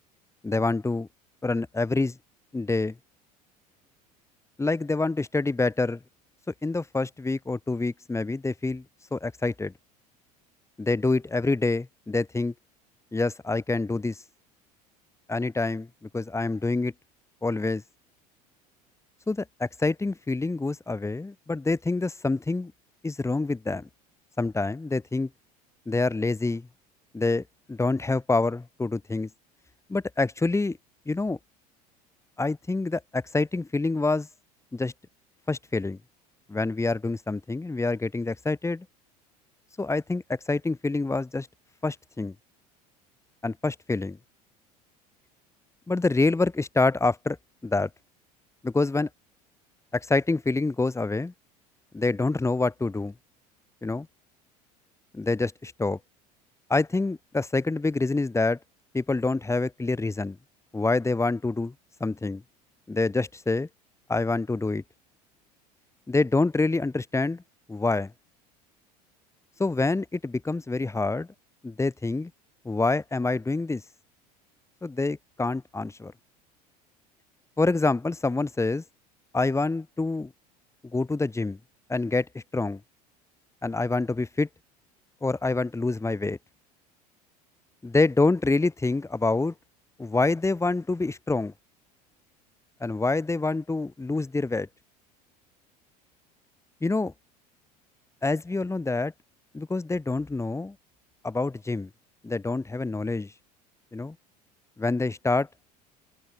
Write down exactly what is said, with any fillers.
They want to run every day, like they want to study better. So in the first week or two weeks, maybe they feel so excited. They do it every day. They think, yes, I can do this anytime because I am doing it always. So the exciting feeling goes away, but they think that something is wrong with them. Sometimes they think they are lazy, they don't have power to do things. But actually, you know, I think the exciting feeling was just first feeling when we are doing something and we are getting excited. So I think exciting feeling was just first thing and first feeling. But the real work start after that, because when exciting feeling goes away, they don't know what to do. You know, they just stop. I think the second big reason is that people don't have a clear reason why they want to do something. They just say, I want to do it. They don't really understand why. So when it becomes very hard, they think, why am I doing this? So they can't answer. For example, someone says, I want to go to the gym and get strong, and I want to be fit, or I want to lose my weight. They don't really think about why they want to be strong and why they want to lose their weight. You know, as we all know that, because they don't know about gym, they don't have a knowledge. You know, when they start,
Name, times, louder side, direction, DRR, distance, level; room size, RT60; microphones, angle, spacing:
voice 1, 0.4-1.1 1.4-2.2 2.5-2.9 4.6-6.0 6.6-8.8 9.1-9.7 10.8-12.5 13.1-14.2 15.3-16.9 17.4-17.8 19.3-22.7 23.0-23.9 24.4-25.3 25.9-26.7 27.1-27.4 27.7-29.3 29.9-30.8 31.1-31.4 32.4-34.3 34.7-34.9 35.5-36.0 36.5-38.8 39.8-41.5 41.8-42.3 43.4-44.2 45.9-47.4 47.6-47.9 48.6-49.1 49.9-51.3 51.9-53.1 53.8-54.1 55.1-56.0 56.7-58.6 58.9-60.4 60.7-61.7 62.0-62.4 62.9-63.7 64.1-64.8 66.1-67.4 67.7-68.1 69.6-71.3 71.6-72.3 72.6-73.8 74.8-76.1 77.6-78.8 79.3-80.3 80.9-81.6 81.9-82.8 83.6-84.5 85.2-86.4 87.8-89.5 90.0-91.5 92.8-94.7 96.8-97.1 98.2-99.1 99.5-100.7 101.2-101.9 102.2-103.3 103.9-104.1 104.8-105.5, left 3 dB, 15° left, 6.4 m, -26 dB
open air
figure-of-eight pair, 70°, 21 cm